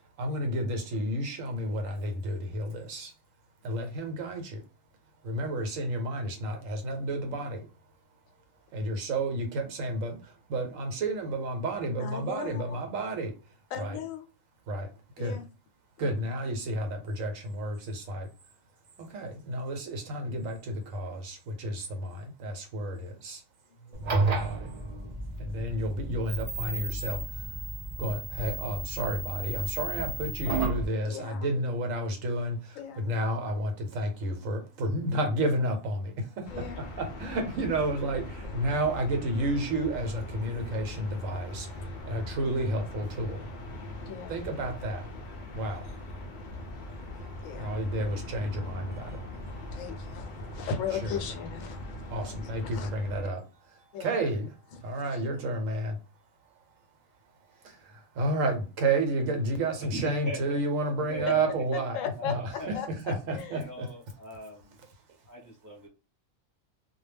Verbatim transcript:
I'm going to give this to you. You show me what I need to do to heal this. And let him guide you. Remember, it's in your mind. It's not, it has nothing to do with the body. And you're so, you kept saying, but but I'm seeing it, but my body, but I my know. body, but my body. I right. know. Right. Good. Yeah. Good. Now you see how that projection works. It's like, okay, no, this it's time to get back to the cause, which is the mind. That's where it is. And then you'll be you'll end up finding yourself going, hey, oh, I'm sorry, body. I'm sorry I put you through this. Yeah. I didn't know what I was doing, yeah. but now I want to thank you for, for not giving up on me. Yeah. You know, like now I get to use you as a communication device and a truly helpful tool. Yeah. Think about that. Wow. Yeah. All you did was change your mind about it. Thank you. I really sure. appreciate it. Awesome. Thank you for bringing that up. Yeah. Cade. All right, your turn, man. All right, Cade, you got you got some shame too you want to bring up or what? No. You know, um, I just love it.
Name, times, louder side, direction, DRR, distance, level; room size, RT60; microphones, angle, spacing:
voice 1, 0.2-3.1 3.6-4.6 5.2-7.7 8.7-13.3 13.8-14.0 14.7-14.9 15.2-15.4 16.0-18.3 19.0-23.4 24.0-24.7 25.4-27.2 28.0-41.8 42.1-43.4 44.3-45.1 45.5-45.8 47.2-49.2 49.5-49.8 50.5-50.6 50.9-51.2 52.1-53.4 54.0-54.5 54.8-56.0 57.6-62.5 62.9-63.9, right 1 dB, 75° right, 4 dB, 1.0 m, -31 dB
voice 2, 12.0-12.8 13.7-14.2 15.2-15.5 16.0-16.1 23.9-24.0 31.0-31.5 32.8-33.1 36.5-36.9 38.4-38.6 42.1-42.2 44.1-44.4 47.4-47.7 49.7-50.3 50.5-51.8 52.2-52.3 52.6-52.9 53.9-54.1 54.7-54.8 55.1-55.2 61.9-62.3 62.7-63.6, left 8 dB, 80° left, 6 dB, 0.9 m, -37 dB
sound 1, 23.9-30.9, right 2 dB, 50° right, 0.4 m, -32 dB
sound 2, 36.4-53.2, left 1 dB, 55° left, 0.5 m, -41 dB
voice 3, 59.9-60.6 61.1-61.5 62.2-62.8 63.5-64.8 65.3-65.9, right 1 dB, 15° right, -4 dB, 0.8 m, -40 dB
2.3 x 2.1 x 3.3 m, 0.32 s
omnidirectional pair, 1.4 m